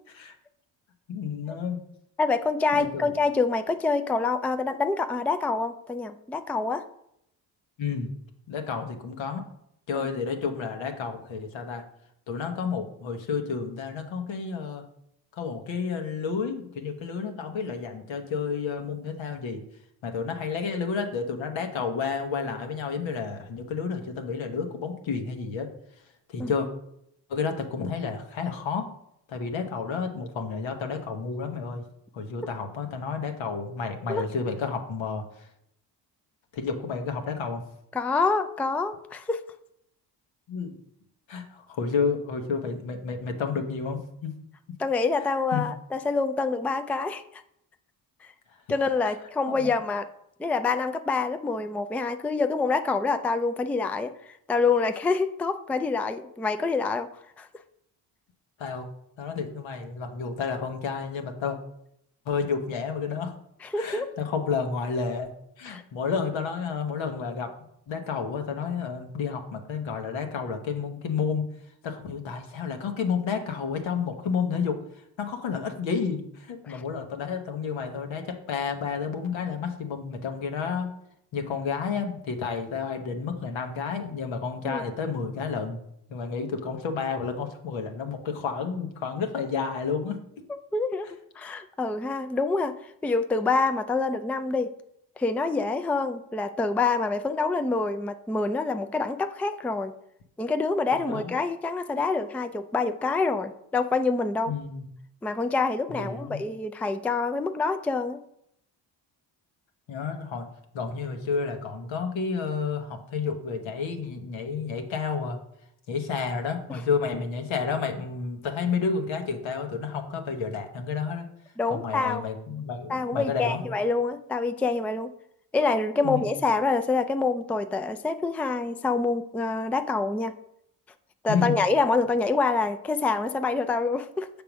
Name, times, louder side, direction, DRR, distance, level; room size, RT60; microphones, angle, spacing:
voice 1, 1.1-1.8 2.7-3.0 7.8-8.1 8.5-9.4 9.9-11.8 12.3-14.8 15.3-19.6 20.0-25.7 26.3-26.7 27.3-28.9 29.3-31.8 32.1-35.5 36.5-37.6 40.5-40.7 41.3-44.3 45.5-45.6 49.5-49.8 58.6-58.9 59.2-61.6 62.2-63.3 63.7-67.5 67.9-71.5 71.8-74.8 75.2-80.9 81.3-85.8 86.1-90.2 100.9-101.3 104.5-104.9 105.9-106.4 109.9-110.5 110.7-115.4 115.9-121.3 121.7-123.6 126.0-126.3 131.3-131.6, left 5 dB, 70° left, 5 dB, 1.2 m, -30 dB
voice 2, 2.2-6.8 10.0-10.1 26.4-26.5 34.1-34.2 37.9-39.4 44.8-47.4 48.7-50.1 50.4-57.1 57.4-57.5 63.6-64.1 65.7-65.8 76.6-76.8 84.6-84.8 90.7-92.7 93.0-94.7 95.2-99.9 100.4-104.5 105.2-108.2 121.6-122.2 122.9-125.1 125.5-130.3 131.2-134.3, left 3 dB, 5° left, 9 dB, 0.4 m, -26 dB
6.7 x 3.6 x 6.0 m, 0.76 s
supercardioid pair, 65°, 47 cm